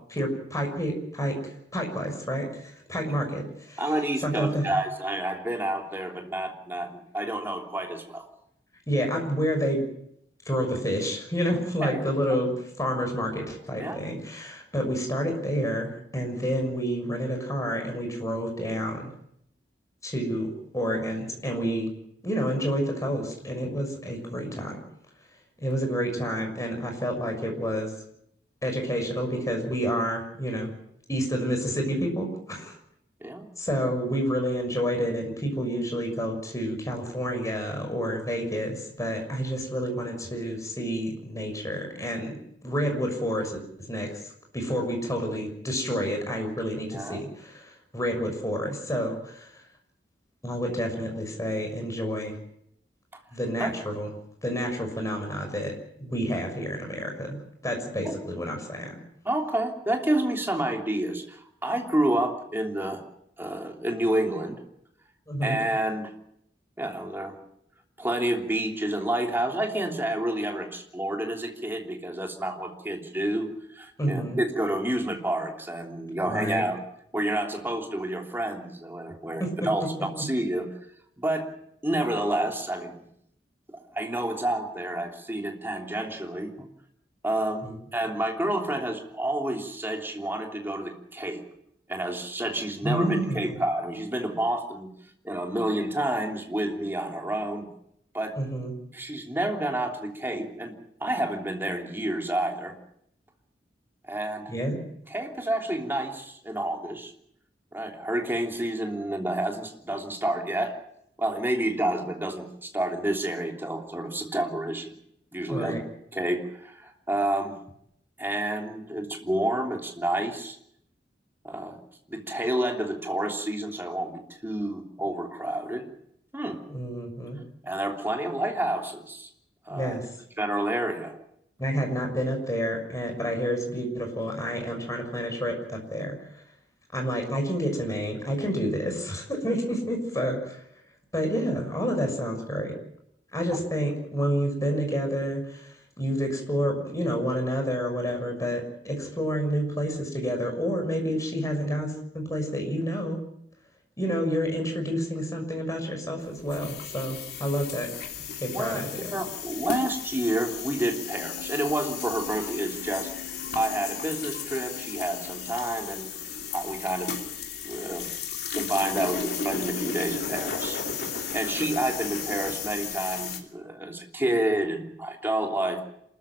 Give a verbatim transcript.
Pier Pike, Pike, Pike Place, right? Pike Market. I'm an East Something Coast guy. So I, I've been out there, but not, not, I don't know it quite as well. Yeah, I'm where they throw the fish, you know, like the little farmer's market type yeah. thing. But we started there, and then we rented a car and we drove down to Oregon, and we, you know, enjoyed the coast, and it was a great time. It was a great time, and I felt like it was educational because we are, you know, east of the Mississippi people. Yeah. So we really enjoyed it, and people usually go to California or Vegas, but I just really wanted to see nature, and Redwood Forest is next. Before we totally destroy it, I really need to see Redwood Forest. So I would definitely say enjoy the natural, the natural phenomena that we have here in America. That's basically what I'm saying. Okay, that gives me some ideas. I grew up in the uh, in New England, mm-hmm. and you know there are plenty of beaches and lighthouses. I can't say I really ever explored it as a kid because that's not what kids do. Mm-hmm. You know, kids go to amusement parks and go hang out where you're not supposed to with your friends, where, where adults don't see you. But nevertheless, I mean, I know it's out there. I've seen it tangentially. Um, and my girlfriend has always said she wanted to go to the Cape, and has said she's never been to Cape Cod. I mean, she's been to Boston, you know, a million times with me on her own, but mm-hmm. she's never gone out to the Cape, and I haven't been there in years either. And yeah. Cape is actually nice in August, right? Hurricane season hasn't doesn't start yet. Well, maybe it does, but it doesn't start in this area until sort of September-ish. Usually, right. Cape. Um, and it's warm, it's nice. Uh, the tail end of the tourist season, so it won't be too overcrowded. Hmm. Mm-hmm. And there are plenty of lighthouses uh, yes. in the general area. I had not been up there, and, but I hear it's beautiful. I am trying to plan a trip up there. I'm like, I can get to Maine. I can do this. so, but yeah, all of that sounds great. I just think when we've been together, you've explored, you know, one another or whatever, but exploring new places together, or maybe if she hasn't gone some place that you know, you know, you're introducing something about yourself as well. So I love that. Well, you know, last year we did Paris, and it wasn't for her birthday. It's just I had a business trip, she had some time, and we kind of uh, combined that with spending a few days in Paris. And she, I've been to Paris many times uh, as a kid and my adult life.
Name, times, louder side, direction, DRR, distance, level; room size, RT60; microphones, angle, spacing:
voice 1, 0.1-1.4 1.7-3.8 4.2-4.7 8.9-9.8 10.5-19.1 20.0-21.9 22.2-24.8 25.6-27.9 28.6-30.7 31.1-32.7 33.6-43.6 43.9-44.1 44.5-49.5 50.4-52.3 53.3-54.1 54.4-55.7 56.0-59.0 65.3-65.6 74.0-74.4 76.3-76.6 79.4-79.7 87.6-87.7 92.8-93.5 98.4-98.7 104.5-104.8 115.5-115.8 126.7-127.4 129.7-130.0 131.6-136.2 136.9-140.6 141.1-142.7 143.3-145.7 146.0-153.2 154.0-157.9 158.4-159.1, equal, 20° left, 3 dB, 6.3 m, -29 dB
voice 2, 3.8-8.3 11.8-12.0 13.8-14.0 33.2-33.5 33.9-34.0 46.9-47.2 53.6-53.7 58.0-58.2 59.2-63.0 63.4-64.6 65.4-66.1 66.8-67.4 68.0-76.8 77.1-80.7 81.2-81.5 81.8-83.0 83.9-86.7 87.2-91.4 91.9-94.9 95.2-97.7 98.1-98.4 98.9-102.8 104.0-104.5 105.1-107.1 107.7-110.8 111.2-115.0 115.3-115.7 116.1-117.6 118.2-120.6 121.4-121.8 122.1-125.8 126.3-126.6 127.6-129.3 129.7-130.0 130.4-131.2 158.5-163.1 163.5-166.1 166.5-167.2 167.6-168.1 168.5-170.8 171.3-175.8, right 1 dB, 15° right, 2 dB, 3.3 m, -29 dB
sound 1, 156.5-173.4, left 6 dB, 60° left, 3.1 m, -34 dB
27.0 x 14.0 x 9.0 m, 0.74 s
head